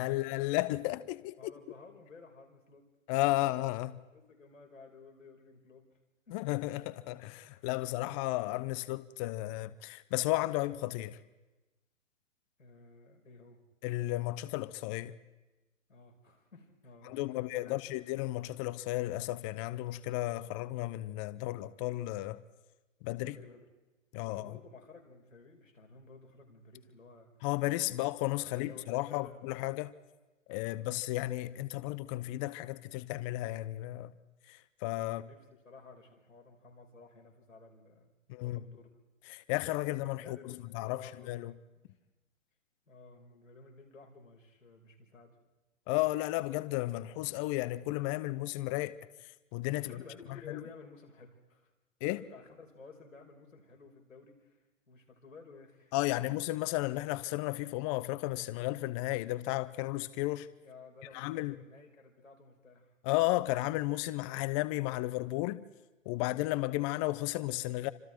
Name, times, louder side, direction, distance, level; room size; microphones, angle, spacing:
voice 1, 0.0-1.4 3.1-3.9 6.3-11.2 13.8-15.1 17.0-22.4 23.0-23.4 24.1-24.5 27.4-29.9 30.5-34.1 34.8-35.2 38.3-38.6 39.3-40.4 40.7-41.5 45.9-49.0 49.5-50.0 50.5-50.6 52.0-52.2 55.9-60.5 61.1-61.5 63.0-65.6 66.1-67.9, left 18 dB, 25° left, 0.8 m, -33 dB
voice 2, 1.4-3.6 4.1-6.0 6.3-6.4 12.6-13.6 15.9-17.8 23.2-23.6 24.2-27.3 28.6-29.3 35.1-38.9 40.2-41.6 42.9-45.4 49.7-51.7 52.0-55.9 60.6-62.9, left 4 dB, 85° left, 5.3 m, -54 dB
29.0 x 26.0 x 4.6 m
figure-of-eight pair, 125°, 38 cm